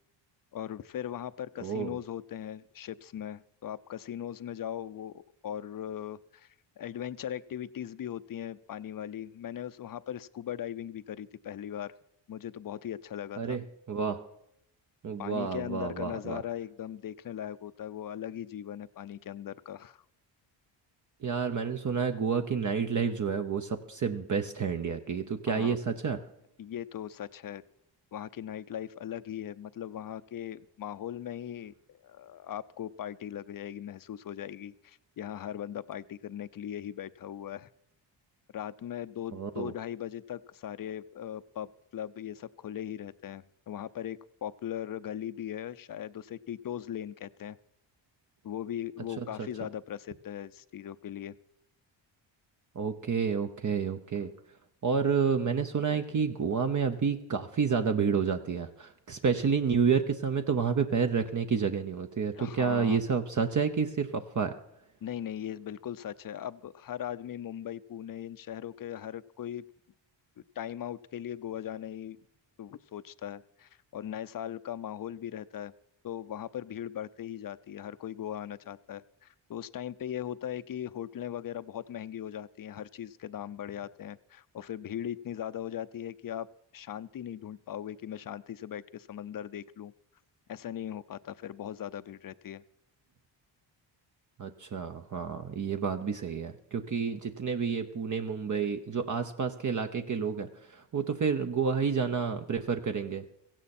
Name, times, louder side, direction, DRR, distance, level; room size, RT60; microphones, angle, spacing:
voice 1, 0.5-11.9 12.3-13.6 15.2-20.0 25.5-25.8 26.6-27.6 28.1-37.7 38.5-47.6 48.4-51.4 62.3-63.0 65.0-69.6 70.6-72.2 72.6-75.7 76.0-86.5 86.7-89.9 90.5-92.6, left 10 dB, 45° left, 15 dB, 0.7 m, -39 dB
voice 2, 1.6-2.0 13.4-14.2 15.0-16.4 21.2-26.2 39.3-39.7 49.2-49.3 52.7-54.3 54.8-64.5 94.4-103.3, right 6 dB, 40° right, 6 dB, 1.0 m, -29 dB
16.5 x 16.0 x 4.3 m, 0.77 s
cardioid pair, 125°, 46 cm